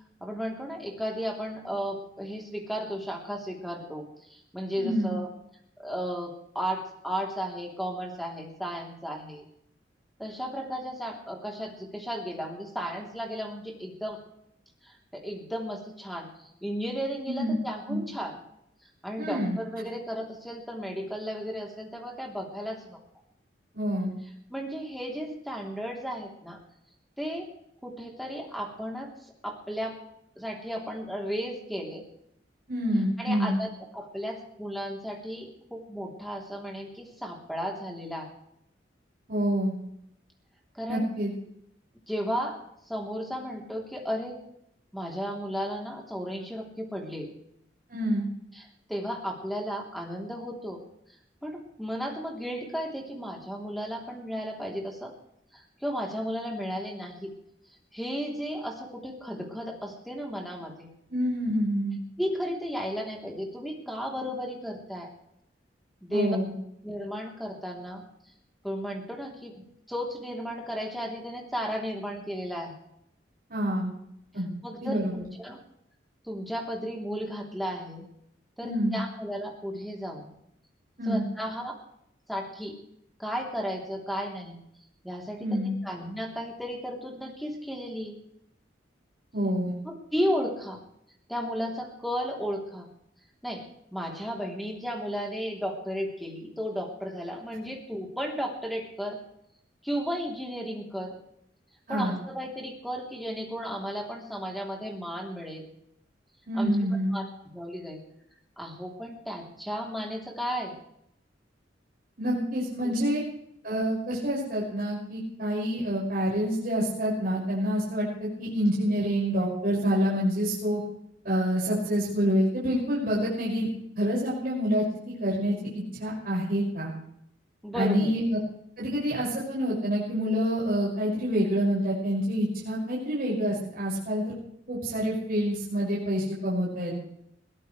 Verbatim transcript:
आपण म्हणतो ना, एखादी आपण अ, हे स्वीकारतो, शाखा स्वीकारतो. म्हणजे हं. जसं अ, आर्ट्स आर्ट्स आहे, कॉमर्स आहे, सायन्स आहे. तशा प्रकारच्या शा अ, कशात कशात गेला? म्हणजे सायन्सला गेला म्हणजे एकदम एकदम मस्त छान. इंजिनिअरिंग गेला तर हं, त्याहून हं. छान आणि डॉक्टर हं. वगैरे करत असेल तर मेडिकलला वगैरे असेल तर मग काय बघायलाच नको. हो. म्हणजे हे जे स्टँडर्ड्स आहेत ना, ते कुठेतरी आपणच आपल्यासाठी आपण रेज केले हं, आणि आता हं. ते आपल्याच मुलांसाठी खूप मोठा असं म्हणेन, की सापळा झालेला आहे. हो. कारण नक्कीच. जेव्हा समोरचा म्हणतो, की "अरे, माझ्या मुलाला ना चौऱ्याऐंशी टक्के पडले." हं. तेव्हा आपल्याला आनंद होतो. पण मनात मग गिल्ट का येते, की माझ्या मुलाला पण मिळायला पाहिजे तसं किंवा माझ्या मुलाला मिळाले नाहीत. हे जे असं कुठे खदखद असते ना मनामध्ये, हं, हं, हं, हं. ती खरी तर यायला नाही पाहिजे. तुम्ही का बरोबरी करताय? हो. देवा निर्माण करताना आपण म्हणतो ना, की चोच निर्माण करायच्या आधी त्याने चारा निर्माण केलेला आहे. हां. मग अगदी जर बरोबर. तुमच्या तुमच्या पदरी मूल घातलं आहे, तर हं, त्या मुलाला पुढे जाऊन हं. स्वतःसाठी काय करायचं, काय नाही, यासाठी त्याने हं. काही ना काहीतरी तरतूद नक्कीच केलेली आहे. हो. मग ती ओळखा. त्या मुलाचा कल ओळखा. नाही, माझ्या बहिणीच्या मुलाने डॉक्टरेट केली, तो डॉक्टर झाला, म्हणजे तू पण डॉक्टरेट कर किंवा इंजिनिअरिंग कर. पण हां. असं काहीतरी कर, की जेणेकरून आम्हाला पण समाजामध्ये मान मिळेल. हं, आमची हं, पण हं. मान उंचावली जाईल. अहो, पण त्याच्या मानेचं काय? नक्कीच. म्हणजे अ, कसे असतात ना, की काही अ, पॅरेंट्स जे असतात ना, त्यांना असं वाटतं, की इंजिनिअरिंग, डॉक्टर झाला म्हणजेच तो अ, सक्सेसफुल होईल. ते बिलकुल बघत नाही, की खरंच आपल्या मुलाची ती करण्याची इच्छा आहे का? बरोबर. आणि अ, कधी-कधी असं पण होतं ना, की मुलं अ, काहीतरी वेगळं म्हणतात. त्यांची इच्छा काहीतरी वेगळं असते. आजकाल तर खूप सारे फील्ड्समध्ये पैसे कमवतायत.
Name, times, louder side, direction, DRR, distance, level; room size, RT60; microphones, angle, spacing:
voice 1, 0.2-5.3 5.8-9.4 10.2-14.2 14.8-16.3 16.6-18.4 19.0-23.0 24.5-26.6 27.2-27.5 27.8-29.1 29.4-30.0 30.4-32.0 33.2-38.3 40.7-41.1 42.1-42.6 42.9-44.4 44.9-47.3 48.5-50.8 51.4-55.1 55.5-57.3 57.9-60.9 62.2-65.1 66.0-66.4 66.8-68.0 68.6-69.6 69.9-72.7 74.6-75.6 76.2-78.1 78.6-80.3 81.0-81.7 82.3-82.8 83.2-84.6 85.0-88.2 89.8-90.8 91.3-92.9 93.4-93.6 93.9-99.2 99.8-101.2 101.9-105.6 106.5-106.7 107.1-107.3 107.5-108.0 108.6-110.7 112.8-113.2 127.6-128.1, equal, ahead, -1 dB, 3.4 m, -34 dB
voice 2, 4.8-5.1 17.3-17.5 17.9-18.0 19.2-19.6 23.7-24.1 32.7-33.6 39.3-39.8 40.9-41.3 47.9-48.3 61.1-62.0 66.1-66.5 73.5-73.9 74.3-74.5 74.8-75.3 78.6-79.0 81.0-81.2 85.4-85.7 89.3-89.7 101.9-102.2 106.5-107.2 112.2-113.2 113.6-120.8 121.2-123.7 124.0-126.9 127.7-128.4 128.8-134.3 134.7-136.9, equal, 55° right, -7 dB, 6.2 m, -27 dB
22.5 x 17.0 x 3.4 m, 0.74 s
head